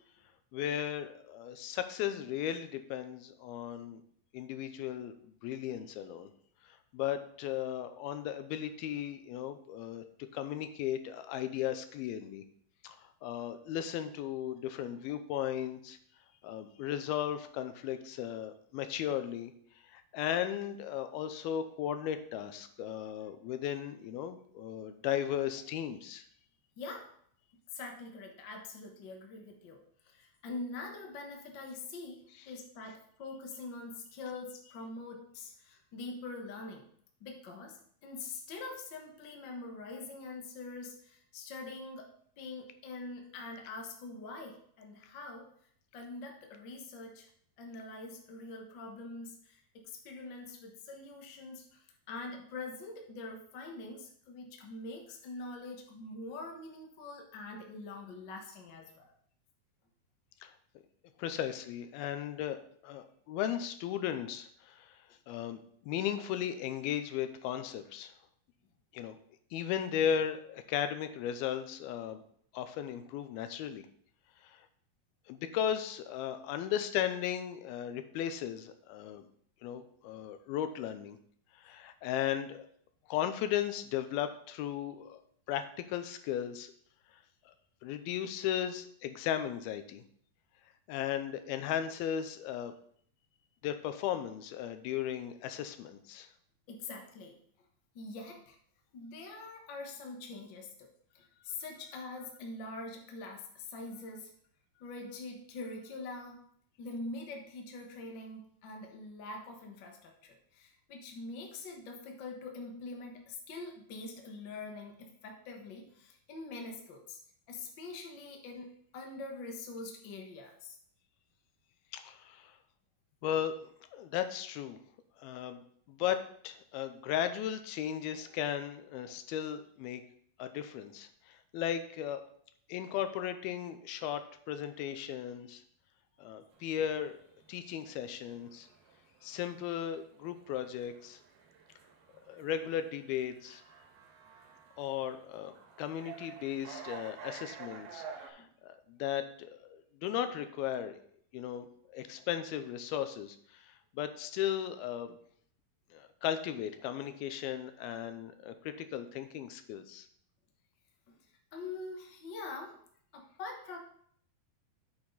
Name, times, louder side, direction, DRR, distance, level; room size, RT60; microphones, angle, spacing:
voice 1, 0.5-4.0 4.3-6.3 6.6-10.0 10.3-12.4 12.8-16.0 16.4-19.5 19.8-26.2 60.4-60.5 61.2-65.0 65.3-68.1 68.9-69.2 69.5-72.2 72.5-73.9 74.4-74.6 75.3-79.3 79.6-81.2 81.6-82.7 83.1-85.2 85.5-86.7 87.5-87.6 87.8-90.0 90.9-92.7 93.6-96.3 121.9-122.6 123.2-124.8 125.2-125.6 125.9-130.0 130.4-132.2 132.7-135.6 136.2-137.2 137.5-138.7 139.2-141.2 142.3-143.6 144.8-145.5 145.8-151.0 151.3-155.2 155.9-160.1, left 10 dB, 85° left, 9 dB, 2.6 m, -36 dB
voice 2, 26.8-27.1 27.7-29.8 30.1-36.9 37.2-42.1 42.4-45.5 45.9-47.3 47.6-59.1 96.7-97.4 97.9-98.5 98.9-100.7 101.1-104.3 104.8-106.5 106.8-117.2 117.5-120.8 148.4-148.5 161.5-162.8 163.1-163.8, left 3 dB, 70° left, 1 dB, 1.0 m, -44 dB
sound 1, 136.5-148.3, right 6 dB, 80° right, 3.1 m, -51 dB
8.7 x 6.5 x 4.0 m, 0.63 s
omnidirectional pair, 4.3 m